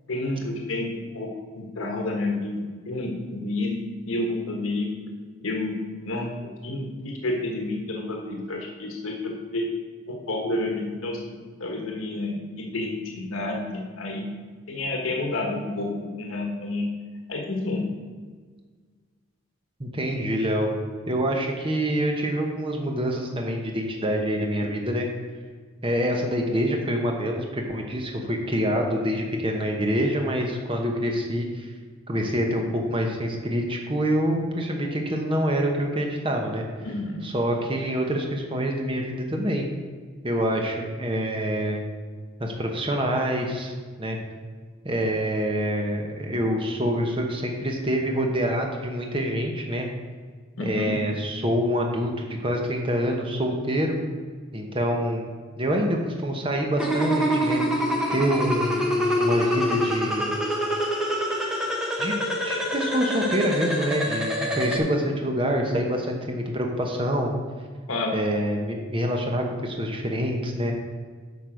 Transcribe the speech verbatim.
tempo de bem pouco central da minha vida, pensando isso, se eu vou fazer isso, eu, nossa, que, que que vai ser de mim se eu não fazer isso? Eu acho que isso deixou de ser o foco da minha vida, então sim, talvez a minha identidade aí tenha, tenha mudado um pouco em relação a esse assunto. Entendi, Léo. Eu acho que eu tive algumas mudanças também de identidade aí na minha vida, né? É, essa da igreja foi uma delas, porque como eu disse, eu fui criado desde pequeno na igreja, mas quando eu cresci, comecei a ter um pouco mais de senso crítico, eu percebi que aquilo não era o que eu acreditava, né? Uhum, Só que em outras questões da minha vida também, eu acho, é, nas profissionais, né? É, eu sou, eu sou, sempre esteve rodeado de muita gente, né? uhum, É, sou um adulto de quase trinta anos, solteiro, então eu ainda costumo sair bastante, né? Ter um, uma vida de, de, de pessoa solteira mesmo, né? De conhecer bastante lugar, sair bastante sem muita preocupação, claro. é, me, me relacionar com pessoas diferentes, né?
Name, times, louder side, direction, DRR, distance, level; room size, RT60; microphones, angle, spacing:
voice 1, 0.1-0.9 1.1-2.6 2.9-3.8 4.1-4.9 5.4-5.8 6.0-6.3 6.6-9.7 10.1-14.2 14.7-16.9 17.3-17.9 36.8-37.3 50.6-51.0 67.9-68.1, left 2 dB, 85° left, 1 dB, 1.4 m, -29 dB
voice 2, 19.8-20.7 21.1-25.1 25.8-31.7 32.1-36.6 37.2-39.7 40.2-41.8 42.4-43.7 44.0-44.2 44.8-49.9 50.6-54.0 54.5-57.8 58.1-60.3 62.0-67.3 68.1-70.7, equal, 25° right, 2 dB, 1.0 m, -26 dB
sound 1, 56.8-64.8, equal, 5° right, 1.1 m, -26 dB
9.2 x 5.4 x 6.3 m, 1.6 s
head